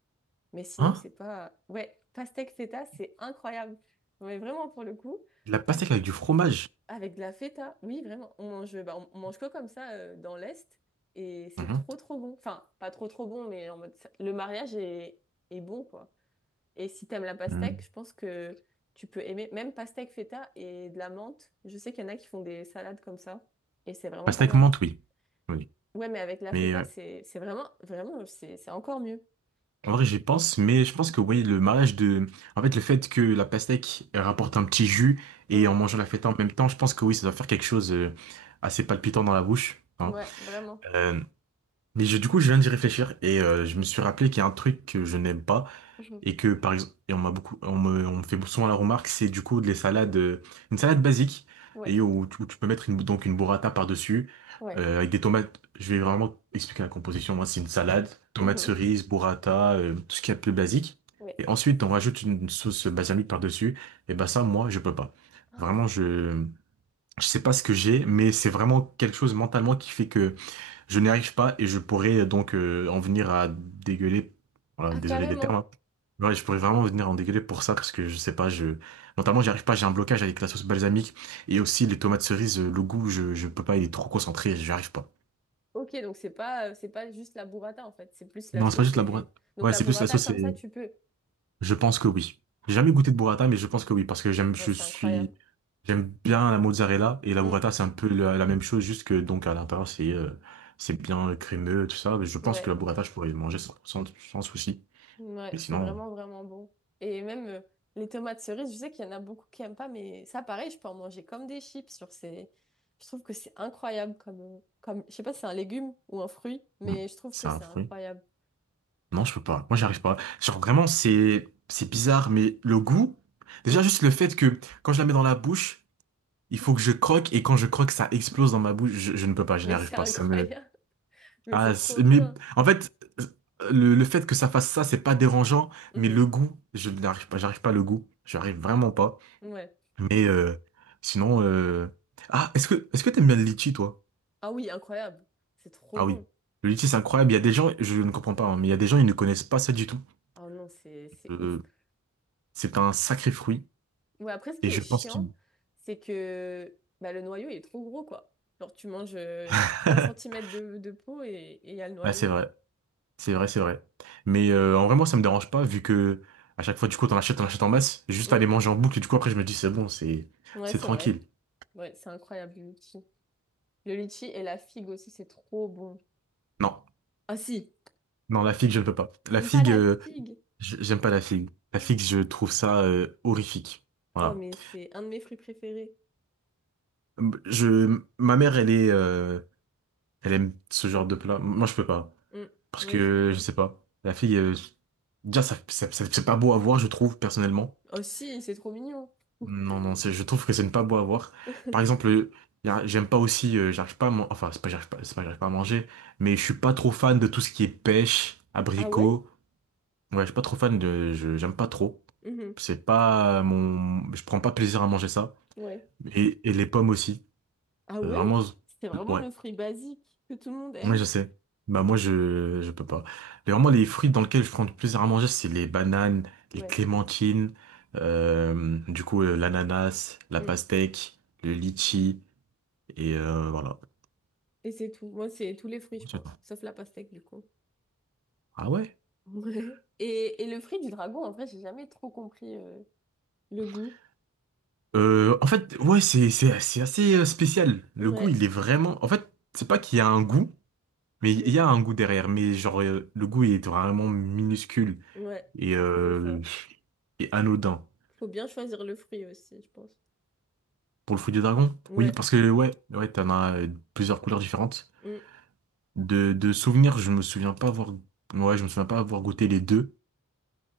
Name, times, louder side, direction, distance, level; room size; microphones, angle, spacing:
voice 1, 0.5-3.8 4.2-5.2 5.7-5.8 6.9-10.6 11.2-15.1 15.5-16.1 16.8-18.5 19.0-21.3 21.6-23.4 23.9-24.7 25.9-29.2 35.5-35.7 40.0-40.8 46.0-46.2 51.7-51.9 54.6-54.8 58.4-58.7 61.2-61.4 65.5-65.7 74.9-75.5 85.7-89.3 89.6-90.9 94.6-95.3 97.4-97.6 102.4-102.7 105.2-106.7 107.0-107.6 108.0-112.5 113.0-114.6 114.9-118.2 123.7-123.8 129.6-130.7 131.1-132.3 135.9-136.2 139.4-139.7 144.4-145.2 145.8-146.2 150.4-151.1 151.4-151.5 154.2-155.2 155.9-156.7 157.0-158.2 158.6-162.3 168.3-168.4 170.5-171.1 171.7-173.0 173.9-176.0 177.3-177.7 179.3-180.4 181.8-182.0 184.2-185.9 192.3-192.5 192.8-193.1 197.9-199.1 199.4-200.0 201.5-201.8 208.8-209.2 212.2-212.6 215.6-215.9 217.9-218.3 218.8-220.0 220.3-221.0 226.5-226.7 230.4-230.5 234.6-237.4 239.3-242.8 243.5-244.0 248.0-248.3 251.4-251.5 255.1-255.4 256.1-256.4 258.2-259.9 261.9-262.1 265.0-265.3, equal, ahead, 0.7 m, -38 dB
voice 2, 5.5-6.7 11.6-11.8 17.5-17.7 24.3-24.9 25.5-25.6 26.5-26.9 29.8-40.1 40.8-41.3 42.0-45.9 46.2-60.9 61.4-65.1 65.6-66.5 67.2-74.3 74.8-75.6 76.2-85.1 88.5-89.2 89.6-90.6 91.6-92.3 92.7-95.3 95.9-104.8 105.5-106.0 116.9-117.0 117.4-117.9 119.1-123.1 123.5-125.8 126.5-130.5 131.5-132.3 132.6-132.9 133.2-133.3 133.6-139.2 140.0-140.6 141.0-141.9 142.2-143.9 146.0-146.2 146.6-150.0 151.3-151.6 152.6-153.6 154.6-155.3 159.5-160.1 162.0-162.5 163.2-163.8 164.0-166.2 166.6-170.6 170.9-171.2 176.6-176.8 178.3-180.0 180.6-183.8 184.2-184.3 187.2-189.4 190.2-192.1 192.7-193.7 194.0-194.7 195.2-197.7 199.5-202.3 202.6-209.2 210.1-212.0 212.6-215.3 216.1-217.2 218.0-218.5 219.1-219.2 220.8-221.3 221.7-231.1 231.4-232.2 233.0-233.8 238.6-238.9 244.9-249.2 249.5-250.5 251.2-255.0 255.6-256.7 257.2-257.8 261.1-264.8 266.0-268.0 268.3-269.9, right 7 dB, 70° right, 0.4 m, -25 dB
17.0 x 6.3 x 2.8 m
head